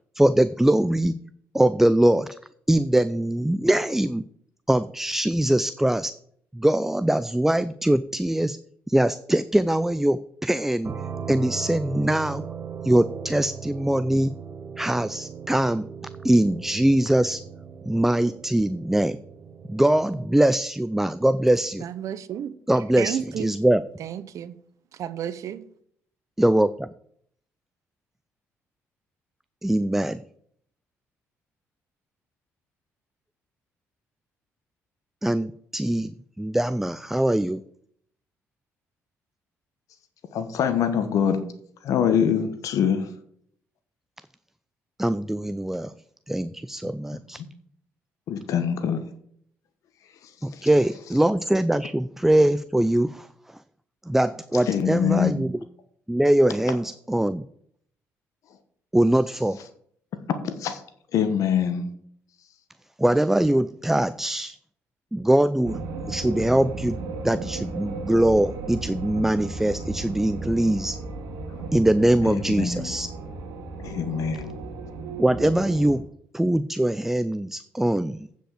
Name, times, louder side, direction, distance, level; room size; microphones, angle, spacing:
voice 1, 0.2-1.2 1.5-2.4 2.7-4.3 4.7-6.1 6.5-8.6 8.9-10.9 11.3-12.4 12.8-14.3 14.8-15.9 16.2-17.4 17.9-19.2 19.7-21.9 22.7-23.8 26.4-26.9 29.6-30.2 35.2-37.6 45.0-45.9 46.3-47.4 50.4-53.3 54.1-55.6 56.1-57.5 58.9-59.6 63.0-64.6 65.1-65.8 66.1-67.0 67.2-71.0 71.7-73.1 75.2-76.0 76.3-78.3, right 1 dB, 5° right, 0.4 m, -22 dB
sound 1, 10.8-20.4, right 6 dB, 40° right, 0.8 m, -38 dB
voice 2, 21.8-22.5 23.0-23.5 24.0-24.5 25.0-25.6, right 10 dB, 65° right, 0.7 m, -31 dB
voice 3, 40.3-41.4 41.8-43.1 48.3-49.1 50.5-50.6 54.7-55.4 60.4-60.8 61.1-61.8 72.3-72.9 73.8-74.6, left 8 dB, 70° left, 1.2 m, -24 dB
sound 2, 65.6-76.0, right 3 dB, 80° right, 2.0 m, -35 dB
8.6 x 5.2 x 7.7 m
supercardioid pair, 75°, 6 cm